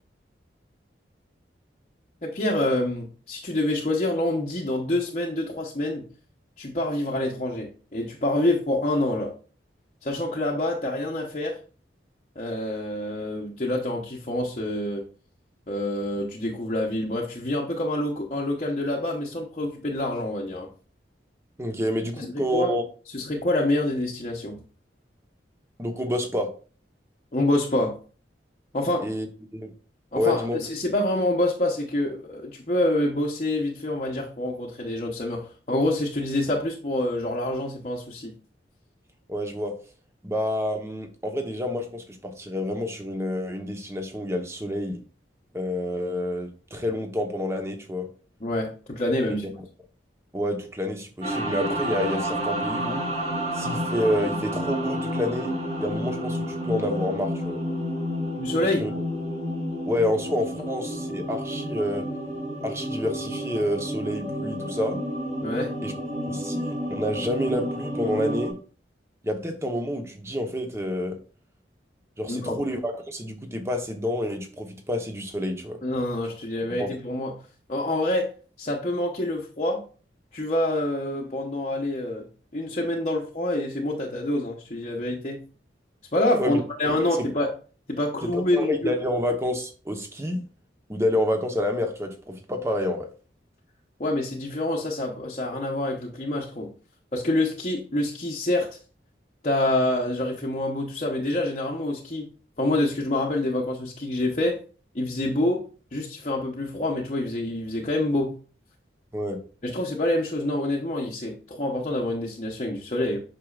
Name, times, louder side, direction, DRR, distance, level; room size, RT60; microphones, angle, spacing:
voice 1, 2.2-6.0 6.6-9.3 10.0-11.6 12.4-15.0 15.7-20.7 22.2-22.3 22.5-22.7 23.1-24.6 27.3-27.9 28.7-29.1 30.1-38.3 48.4-49.4 58.4-58.8 65.4-65.8 72.3-72.6 75.8-77.3 77.7-78.3 78.6-79.8 80.3-82.2 82.5-85.4 86.1-87.5 87.9-88.9 94.0-96.7 97.1-98.8 99.4-102.3 102.6-104.6 104.9-105.6 105.9-108.3 109.6-113.2, left 1 dB, 40° left, -2 dB, 0.9 m, -26 dB
voice 2, 21.6-22.8 25.8-26.5 29.0-29.3 29.5-29.7 30.1-30.6 39.3-39.7 40.2-45.0 45.5-48.1 49.3-49.4 50.3-53.0 53.5-57.6 58.6-58.9 59.8-62.1 62.6-65.0 65.8-65.9 66.3-68.6 69.2-71.2 72.2-75.8 76.8-76.9 86.4-87.3 88.2-90.4 90.9-93.1 109.1-109.4, left 1 dB, 15° right, 4 dB, 1.0 m, -28 dB
sound 1, 51.2-68.5, equal, 35° right, 3.3 m, -30 dB
8.2 x 6.1 x 2.4 m, 0.38 s
head